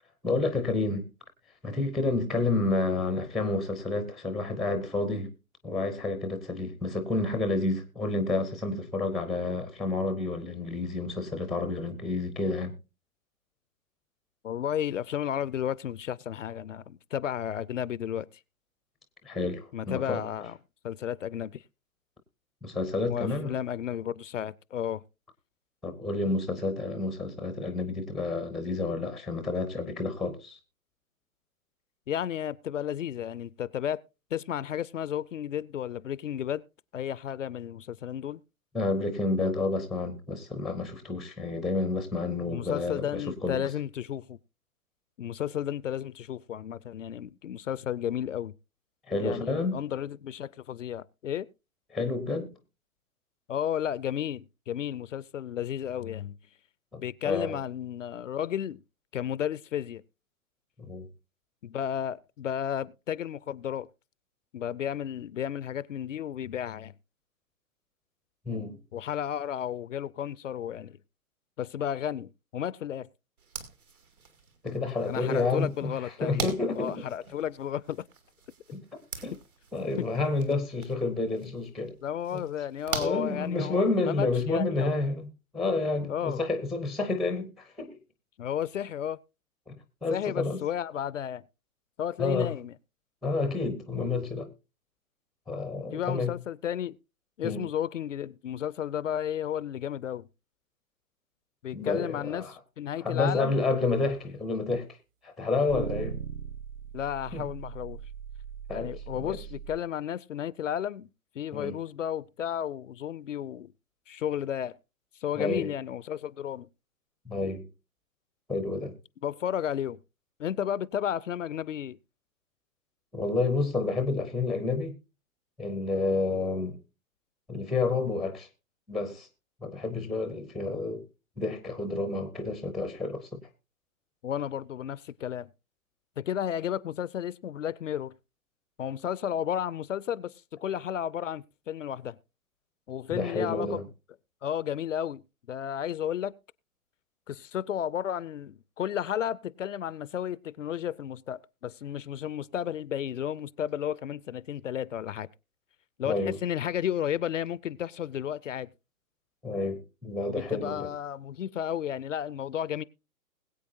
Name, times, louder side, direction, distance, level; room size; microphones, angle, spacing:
voice 1, 0.2-1.1 1.6-5.3 5.6-12.7 19.2-20.2 22.6-23.5 25.8-30.6 38.7-43.6 49.1-49.8 51.9-52.5 56.9-57.6 60.8-61.1 68.5-68.8 74.6-76.9 78.7-79.3 79.7-81.9 82.3-82.4 83.0-85.3 85.5-87.9 89.7-90.6 92.2-92.5 93.2-94.5 95.5-96.3 97.4-97.7 101.7-102.5 103.0-104.9 105.2-106.2 107.3-107.4 108.7-108.9 109.2-109.4 111.5-111.7 115.4-115.7 117.3-117.7 118.5-118.9 123.1-125.0 125.6-126.8 127.5-128.5 128.9-129.3 129.6-131.0 131.4-133.4 143.1-143.8 156.0-156.4 159.4-160.9, left 3 dB, ahead, 0.5 m, -30 dB
voice 2, 14.4-18.3 19.7-20.6 20.8-21.6 23.1-25.0 32.1-34.0 34.3-36.6 36.9-38.4 42.5-44.4 45.2-48.5 49.2-51.5 53.5-56.4 57.0-58.8 59.1-60.0 61.6-63.9 64.5-66.9 68.9-71.0 71.6-73.1 75.0-76.4 76.8-78.0 80.0-80.1 82.0-84.9 86.1-86.4 88.4-89.2 90.1-91.4 92.0-92.7 95.9-97.0 97.4-100.3 101.6-102.4 102.8-103.6 106.9-108.0 108.7-111.1 111.4-113.7 114.1-114.8 115.2-116.7 119.2-120.0 120.4-122.0 134.2-135.5 136.2-138.1 138.8-142.2 142.9-143.8 144.4-146.3 147.3-155.3 156.0-158.7 160.3-162.8, left 10 dB, 60° left, 0.5 m, -33 dB
sound 1, 73.4-84.0, right 4 dB, 80° right, 2.5 m, -43 dB
sound 2, 104.1-104.2 105.7-109.8, right 8 dB, 40° right, 0.7 m, -39 dB
20.5 x 8.4 x 2.6 m
figure-of-eight pair, 125°, 43 cm